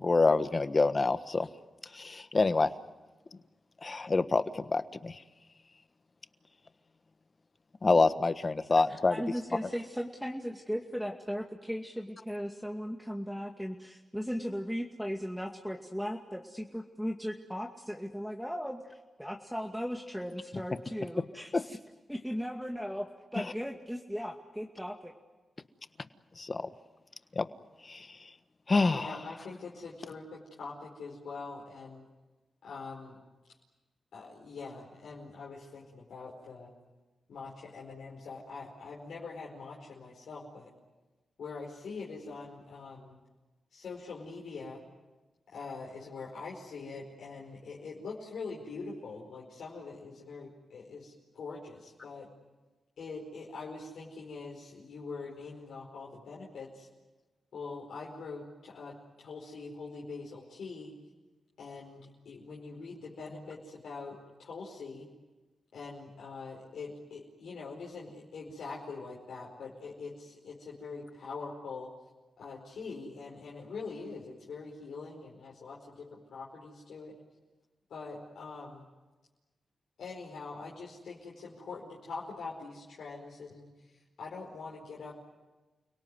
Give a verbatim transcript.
where I was going to go now. So anyway, it'll probably come back to me. I lost my train of thought and tried to be smart. I was going to say, sometimes it's good for that clarification because someone come back and listen to the replays and that's where it's left, that superfoods are toxic. They're like, oh, that's how those trends start too. You never know. But good, just, yeah, good topic. So, yep. Yeah, I think it's a terrific topic as well. And, um, uh, yeah, and I was thinking about the matcha M and M's. I, I, I've never had matcha myself, but where I see it is on um, social media uh, is where I see it, and it, it looks really beautiful. Like some of it is very is gorgeous, but it, it I was thinking as you were naming off all the benefits. Well, I grow t- uh, Tulsi holy basil tea, and it, when you read the benefits about Tulsi. And uh, it, it, you know, it isn't exactly like that, but it, it's it's a very powerful uh, tea, and, and it really is. It's very healing and has lots of different properties to it. But um, anyhow, I just think it's important to talk about these trends, and I don't want to get up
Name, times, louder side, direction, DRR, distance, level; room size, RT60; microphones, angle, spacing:
voice 1, 0.0-1.5 1.9-2.7 3.8-5.2 7.8-9.2 23.4-23.5 26.4-26.7 27.3-27.5 27.8-28.1 28.7-29.2, left 3 dB, 40° left, 12 dB, 1.4 m, -27 dB
voice 2, 8.7-21.8 22.1-25.1, equal, ahead, 2 dB, 2.3 m, -37 dB
voice 3, 28.9-32.1 32.6-33.2 34.1-36.7 37.3-40.7 41.4-43.2 43.7-44.8 45.5-52.3 53.0-56.9 57.5-60.9 61.6-65.1 65.7-71.9 72.4-77.1 77.9-78.9 80.0-85.1, left 4 dB, 80° left, -4 dB, 4.8 m, -43 dB
30.0 x 18.0 x 9.7 m, 1.2 s
supercardioid pair, 45°, 0 cm